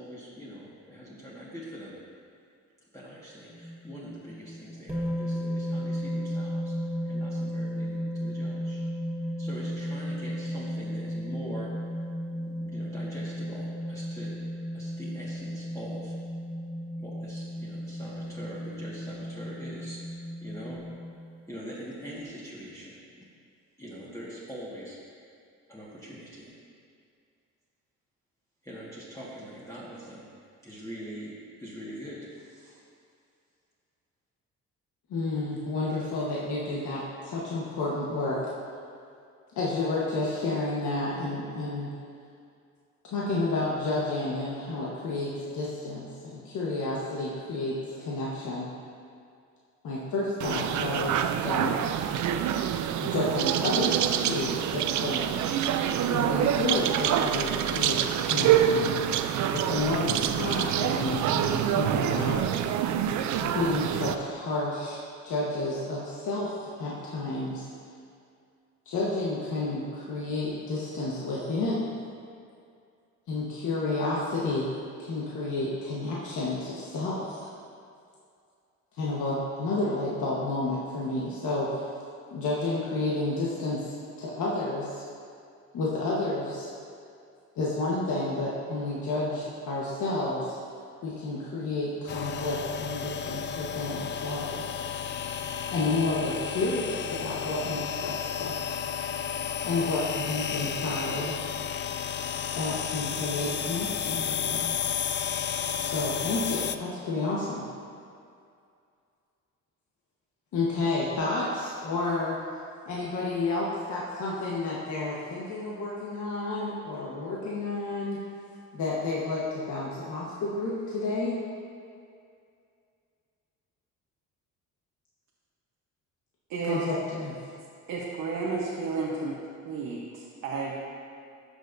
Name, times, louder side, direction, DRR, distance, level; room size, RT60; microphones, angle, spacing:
voice 1, 0.0-2.0 2.9-6.7 7.0-8.8 9.4-11.8 12.3-14.3 14.7-16.2 17.0-20.0 20.4-20.8 21.5-23.2 23.8-25.1 25.7-26.5 28.6-30.3 30.6-32.8, equal, 10° left, -8 dB, 1.7 m, -43 dB
sound 1, 3.5-21.4, equal, 5° right, 1.6 m, -34 dB
voice 2, 35.1-38.4 39.5-41.9 43.0-48.7 49.8-51.8 53.0-55.4 56.1-59.2 59.5-62.4 63.4-67.7 68.8-72.0 73.3-74.7 75.0-77.5 79.0-81.9 82.3-83.9 84.2-85.0 85.7-86.7 87.5-90.6 91.0-94.8 95.7-98.5 99.6-101.4 102.5-104.8 105.8-107.7 110.5-112.4 112.9-118.3 118.7-121.4 126.6-127.4, left 2 dB, 75° left, -6 dB, 1.4 m, -31 dB
sound 2, 50.4-64.1, right 9 dB, 70° right, 0.5 m, -26 dB
sound 3, 92.1-106.8, left 8 dB, 40° left, 0.4 m, -32 dB
voice 3, 127.9-129.4 129.6-130.8, right 4 dB, 90° right, -3 dB, 1.1 m, -32 dB
13.5 x 6.4 x 2.7 m, 2.3 s
cardioid pair, 90°, 30 cm